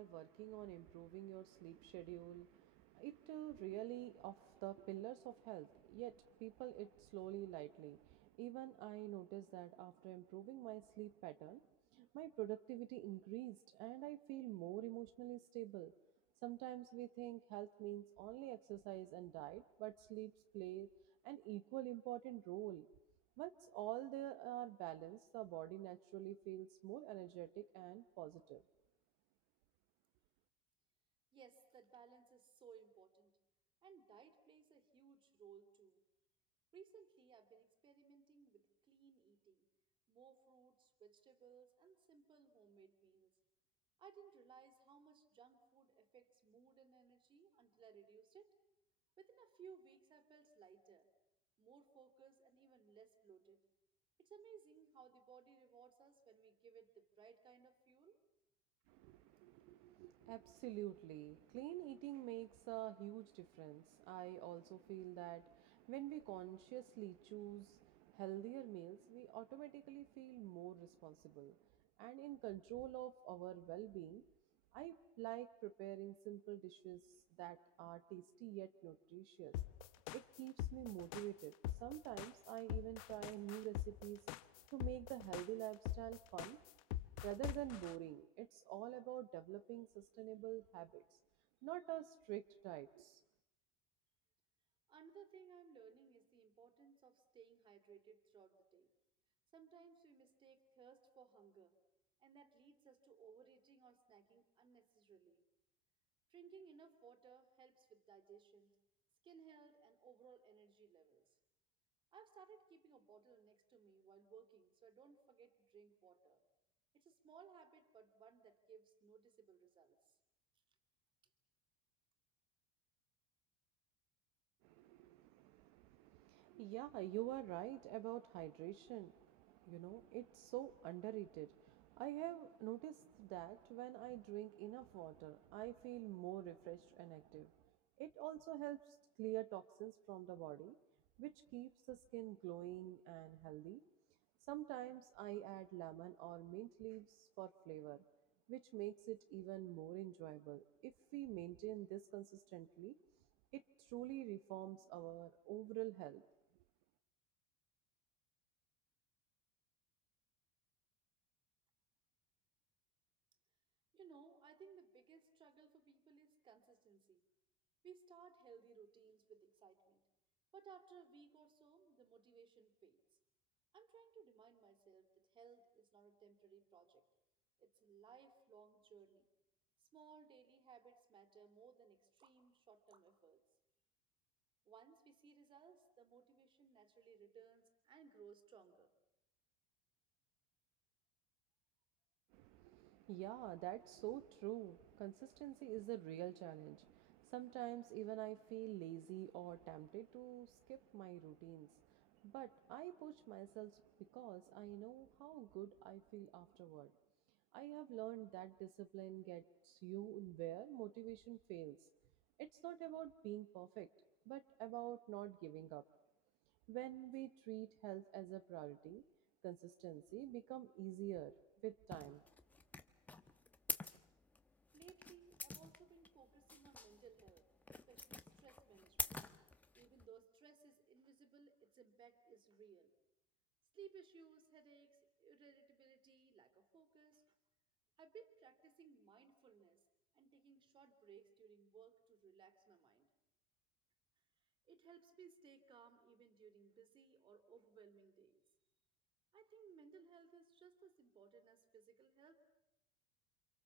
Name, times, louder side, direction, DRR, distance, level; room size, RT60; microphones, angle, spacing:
voice 1, 0.0-11.6 11.9-15.9 16.4-20.9 21.2-22.9 23.4-28.6 58.9-71.6 72.0-74.2 74.7-79.6 80.1-84.3 84.7-86.6 87.2-91.2 91.6-93.2 124.6-137.6 138.0-140.8 141.2-143.8 144.5-148.0 148.5-152.9 153.5-156.2 192.3-206.9 207.5-211.9 212.4-213.9 214.3-215.8 216.7-219.0 219.4-221.3 221.6-222.2, right 16 dB, 65° right, 10 dB, 1.0 m, -48 dB
voice 2, 31.3-33.4 33.8-36.0 36.7-39.7 40.1-43.3 44.0-48.5 49.2-51.1 51.6-53.6 54.2-58.2 94.9-98.9 99.5-101.7 102.2-105.4 106.3-108.7 109.2-111.4 112.1-116.4 116.9-120.2 163.9-167.2 167.8-170.0 170.5-173.0 173.7-177.0 177.6-179.3 179.8-183.4 184.6-188.9 224.7-227.5 227.9-229.2 229.7-232.9 233.7-237.3 238.0-239.8 240.1-243.1 244.7-248.4 249.3-252.4, right 7 dB, 30° right, 9 dB, 2.8 m, -63 dB
sound 1, 79.5-87.9, left 13 dB, 75° left, 1.0 m, -43 dB
sound 2, 221.9-230.1, left 3 dB, 10° left, 1.1 m, -48 dB
29.0 x 26.5 x 7.3 m, 0.84 s
supercardioid pair, 145°, 17 cm